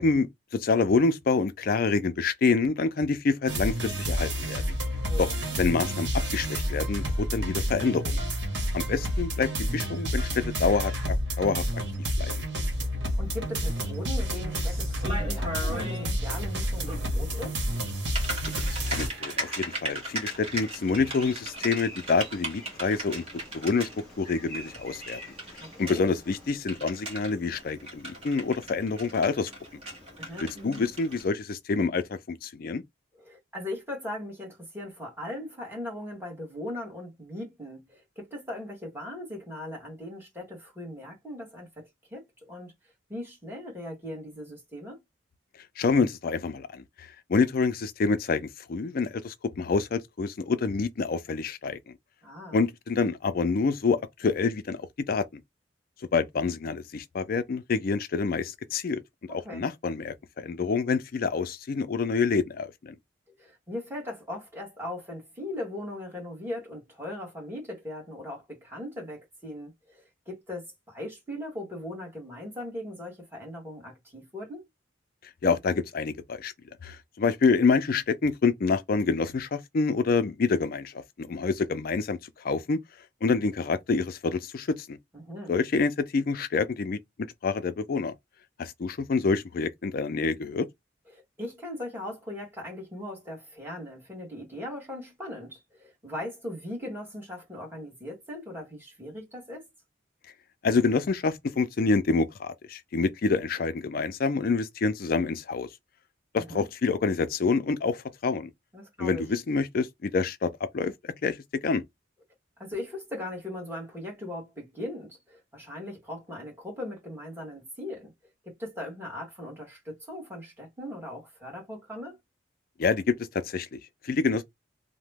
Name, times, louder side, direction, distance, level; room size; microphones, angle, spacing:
voice 1, 0.0-4.6 5.2-8.2 8.7-11.6 12.2-12.4 18.8-23.2 23.5-23.9 24.2-25.2 25.8-29.5 30.6-32.8 45.8-51.9 52.5-54.8 55.1-55.4 56.1-59.0 59.3-62.9 75.4-76.5 76.8-82.8 83.2-85.0 85.5-87.0 87.4-88.1 88.6-90.7 100.6-105.7 106.3-108.5 109.0-110.9 111.2-111.4 111.6-111.8 122.8-124.4, left 4 dB, 50° left, 0.4 m, -27 dB
sound 1, 3.5-19.6, equal, 65° right, 1.1 m, -30 dB
voice 2, 12.8-17.6 25.6-26.1 30.2-30.5 33.1-42.7 43.1-45.0 52.2-52.6 59.3-59.7 63.4-74.7 85.1-85.5 91.1-99.6 106.3-106.7 108.7-109.2 112.6-118.1 118.4-122.2, left 1 dB, 10° right, 1.4 m, -39 dB
Typing, 13.2-31.3, right 1 dB, 30° right, 1.3 m, -39 dB
Bird vocalization bird call bird song, 19.9-26.5, equal, 5° left, 1.8 m, -47 dB
2.9 x 2.1 x 3.4 m
head